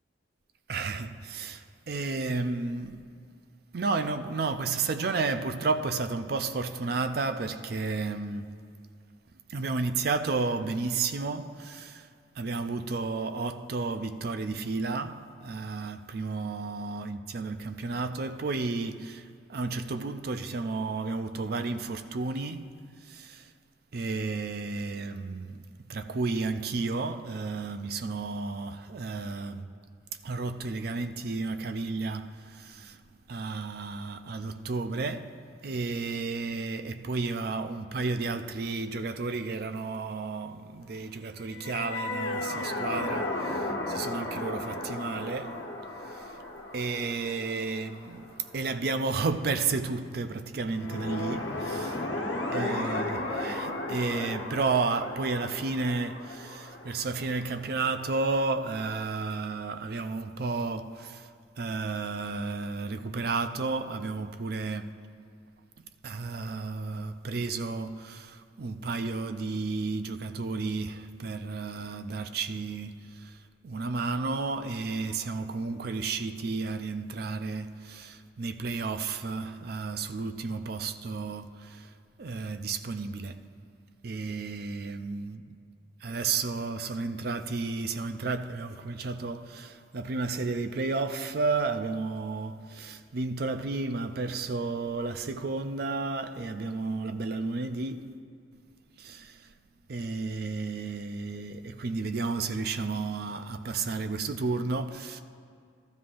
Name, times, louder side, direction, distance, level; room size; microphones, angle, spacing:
voice 1, 0.7-3.1 3.7-8.6 9.5-12.1 12.4-23.5 23.9-25.6 25.9-29.7 30.2-33.0 33.3-45.7 46.0-46.4 46.7-52.1 52.5-61.3 61.6-65.0 65.8-81.9 82.2-83.4 84.0-85.4 86.0-98.2 99.0-99.5 99.9-105.2, right 3 dB, 55° right, 0.4 m, -32 dB
sound 1, 41.5-48.8 50.6-58.4, left 2 dB, 80° left, 1.2 m, -35 dB
14.0 x 13.0 x 2.6 m
head